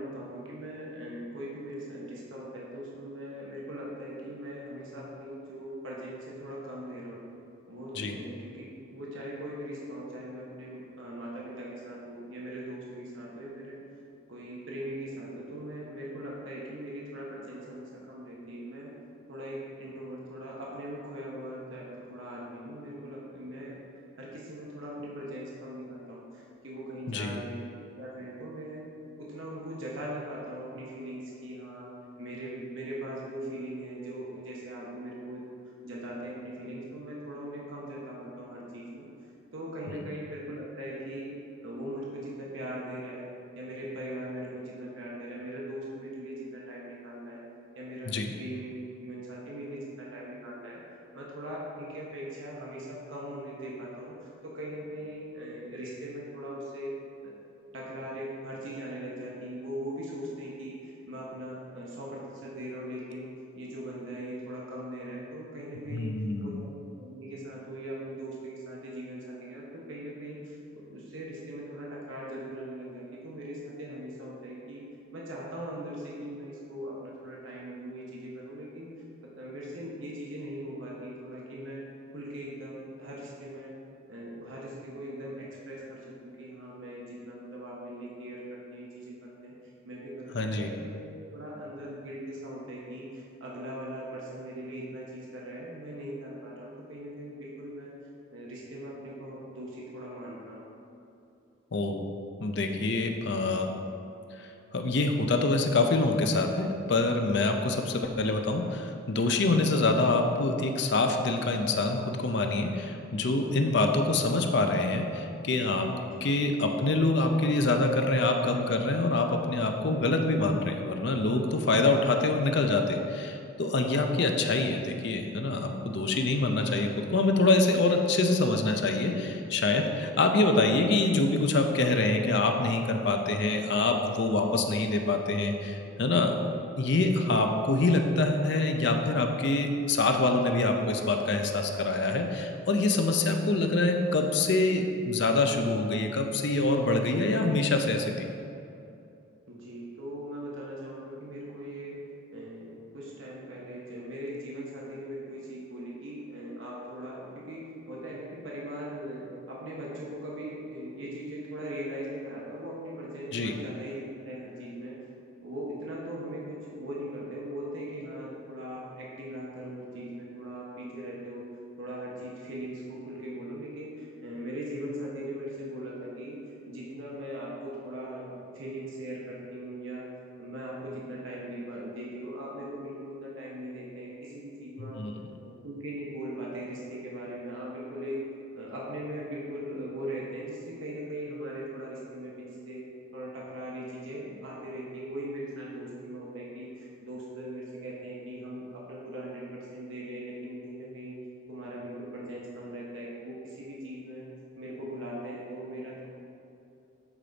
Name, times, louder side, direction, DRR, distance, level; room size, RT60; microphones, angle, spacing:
voice 1, 0.0-7.2 7.7-13.8 14.3-18.9 19.3-23.7 24.2-27.7 28.0-28.8 29.2-35.4 35.8-39.1 39.5-43.3 43.6-47.4 47.7-57.3 57.7-63.3 63.6-66.1 66.4-74.9 75.1-78.9 79.2-81.8 82.1-83.7 84.1-89.6 89.8-91.0 91.3-97.9 98.3-100.6 116.0-116.1 149.5-152.0 152.3-164.9 165.4-171.4 171.8-176.4 176.7-180.1 180.4-185.0 185.4-188.2 188.5-192.8 193.1-201.2 201.5-204.3 204.6-206.1, right 1 dB, 75° right, -4 dB, 1.0 m, -40 dB
voice 2, 65.9-66.5 90.3-90.7 101.7-102.0 102.4-103.7 104.7-115.9 116.2-136.4 136.8-148.3 163.3-163.5 184.8-185.1, left 2 dB, 55° left, 5 dB, 0.5 m, -26 dB
7.3 x 5.0 x 3.9 m, 2.7 s
head